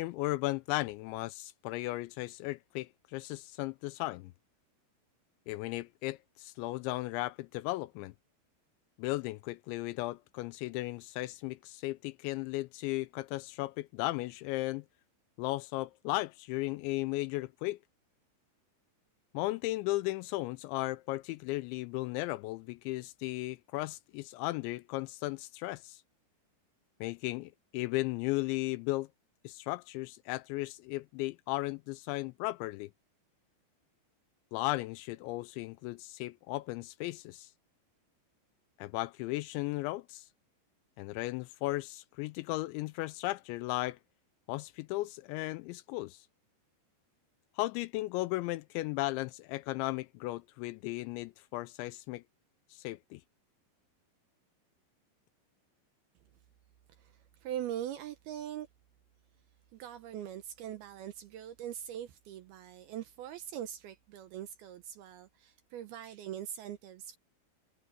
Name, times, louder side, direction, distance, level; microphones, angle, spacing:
voice 1, 0.0-4.3 5.5-8.1 9.0-14.9 15.4-17.8 19.3-26.0 27.0-29.1 29.4-32.9 34.5-37.5 38.8-40.3 41.0-44.0 44.5-46.3 47.6-52.2 52.7-53.2, left 20 dB, 85° left, 2.8 m, -36 dB
voice 2, 57.4-58.7 59.7-67.2, right 11 dB, 75° right, 2.3 m, -42 dB
omnidirectional pair, 5.4 m